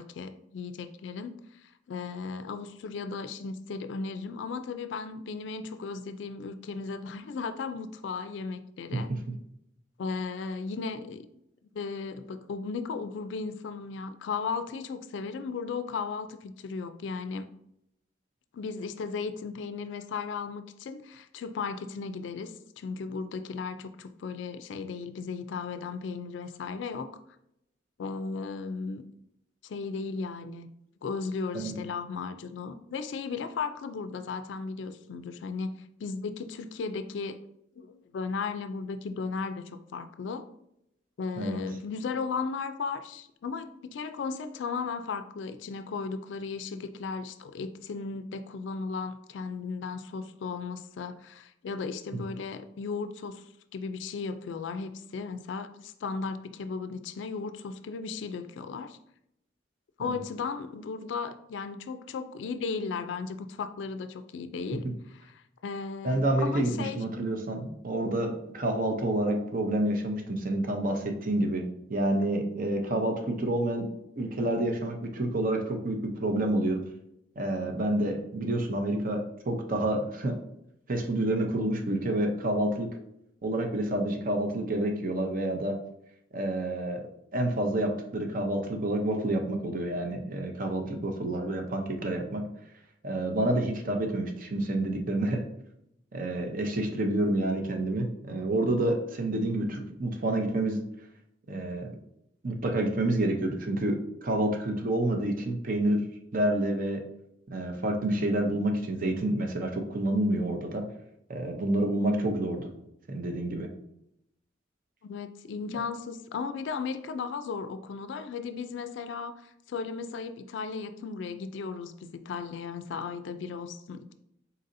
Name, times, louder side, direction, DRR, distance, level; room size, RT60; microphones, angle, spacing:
voice 1, 0.0-1.4 1.6-9.1 10.0-11.3 11.7-17.5 18.5-27.2 28.0-29.0 29.6-30.7 31.0-37.4 37.8-40.4 41.2-53.4 53.7-59.0 60.0-64.9 65.2-67.0 115.0-124.1, left 5 dB, 75° left, 10 dB, 0.3 m, -36 dB
voice 2, 66.0-71.6 71.9-73.9 74.2-76.8 77.4-80.4 80.9-82.9 83.4-85.7 86.3-87.0 87.3-92.4 93.0-95.5 96.1-100.8 101.5-101.9 102.4-106.0 106.3-107.0 107.5-110.8 111.3-112.7 113.1-113.7, right 1 dB, 50° right, 4 dB, 0.6 m, -28 dB
4.1 x 4.0 x 2.6 m, 0.78 s
head